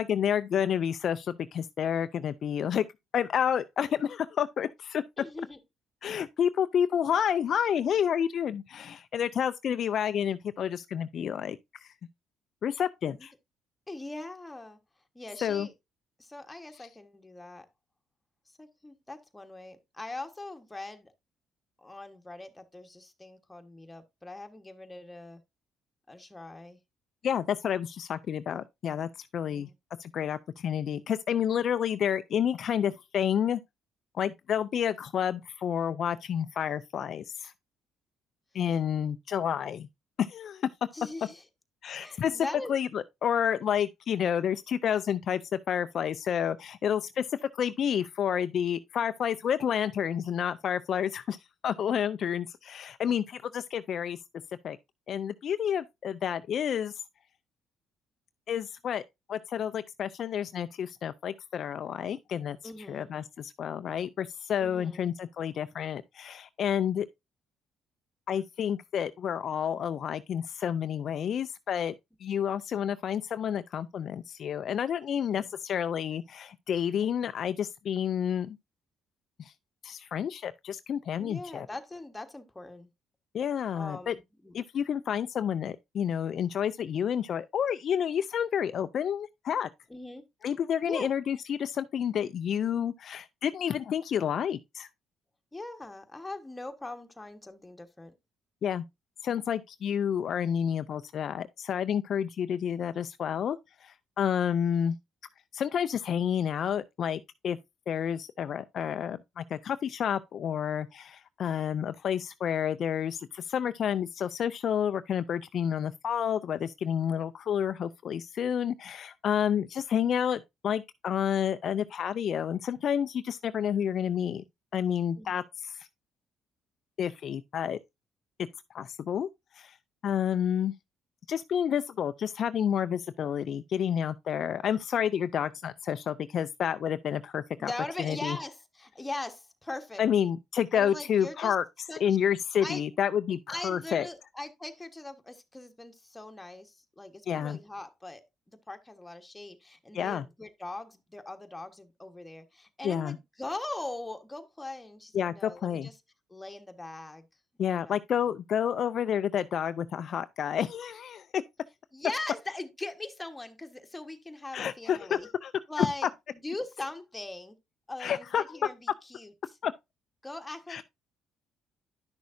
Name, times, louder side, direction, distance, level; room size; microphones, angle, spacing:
voice 1, 0.0-2.9 3.1-5.0 6.0-11.9 12.6-13.3 15.4-15.7 27.2-29.7 30.0-33.6 34.2-37.5 38.5-39.9 40.2-40.7 41.8-51.4 51.6-54.2 54.6-54.8 55.1-56.9 58.5-59.0 59.3-62.6 62.9-67.1 68.3-71.9 72.2-78.6 79.4-79.5 79.8-81.7 83.3-84.1 84.5-89.7 90.4-94.9 98.6-98.8 99.2-105.0 105.5-107.6 107.9-124.4 124.7-125.9 127.0-127.8 128.7-129.3 129.5-129.8 130.0-130.7 131.3-137.7 138.0-138.4 140.0-141.6 142.0-144.1 147.3-147.6 149.9-150.2 152.8-153.2 155.1-155.9 157.6-161.4 164.5-165.5 165.8-165.9 168.0-168.7 169.6-169.7 170.7-170.8, left 8 dB, 55° left, 0.4 m, -30 dB
voice 2, 5.2-5.6 13.2-13.3 13.9-14.8 15.1-15.7 16.2-17.7 18.6-21.1 21.8-25.4 26.1-26.8 29.4-29.7 40.9-41.4 42.0-42.7 62.6-63.1 64.6-65.0 75.3-75.5 81.2-82.9 83.7-84.6 89.9-90.2 90.8-91.1 95.5-98.1 125.2-125.5 137.6-140.0 140.7-141.5 141.9-142.0 142.6-142.8 143.5-155.9 156.3-157.3 157.6-158.0 161.9-165.3 165.7-167.6 167.9-169.3 170.2-170.8, left 2 dB, 15° left, 1.4 m, -41 dB
10.5 x 6.3 x 2.6 m
cardioid pair, 90°, 0 cm